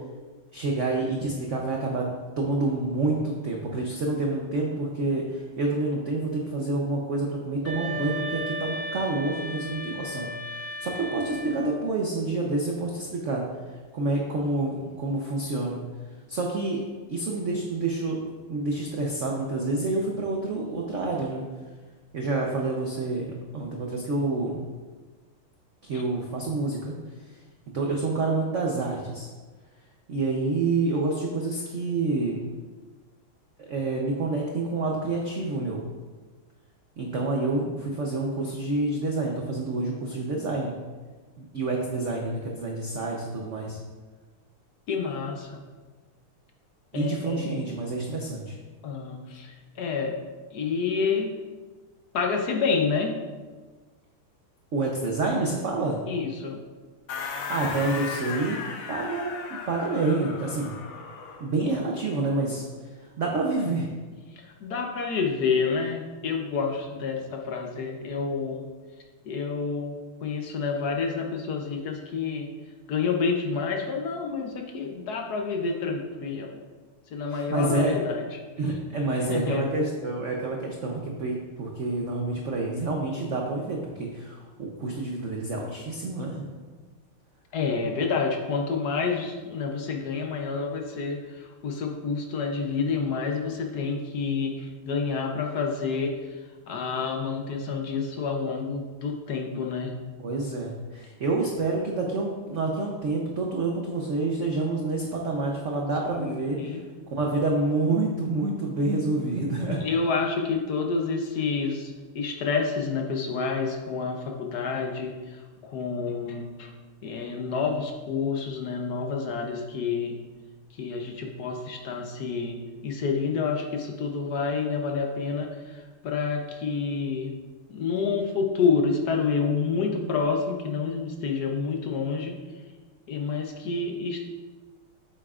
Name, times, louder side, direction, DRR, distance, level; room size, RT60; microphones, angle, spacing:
voice 1, 0.5-13.4 13.9-15.8 16.3-16.8 17.1-18.2 18.5-21.4 22.1-24.6 25.8-26.9 27.7-29.3 30.1-32.4 33.6-35.8 37.0-40.7 41.4-43.8 46.9-48.6 54.7-56.0 57.5-58.6 58.9-60.7 61.4-62.6 63.2-63.9 77.3-77.9 78.6-86.5 100.2-106.8 107.1-109.8, right 2 dB, 65° right, -1 dB, 0.7 m, -28 dB
sound 1, 7.6-11.8, left 1 dB, 25° left, 0.5 m, -35 dB
voice 2, 44.9-45.6 46.9-47.6 48.8-50.2 50.5-51.3 52.1-53.1 56.1-56.6 64.4-68.6 69.2-72.5 72.9-76.6 77.1-78.2 79.3-79.7 87.5-96.1 96.7-99.9 106.1-106.8 109.8-116.7 117.0-120.2 120.7-122.6 122.8-127.3 127.7-132.3 133.1-134.2, left 5 dB, 60° left, 2 dB, 1.1 m, -28 dB
sound 2, 57.1-61.5, left 5 dB, 75° left, 0.7 m, -36 dB
8.3 x 7.8 x 2.5 m, 1.4 s
omnidirectional pair, 2.4 m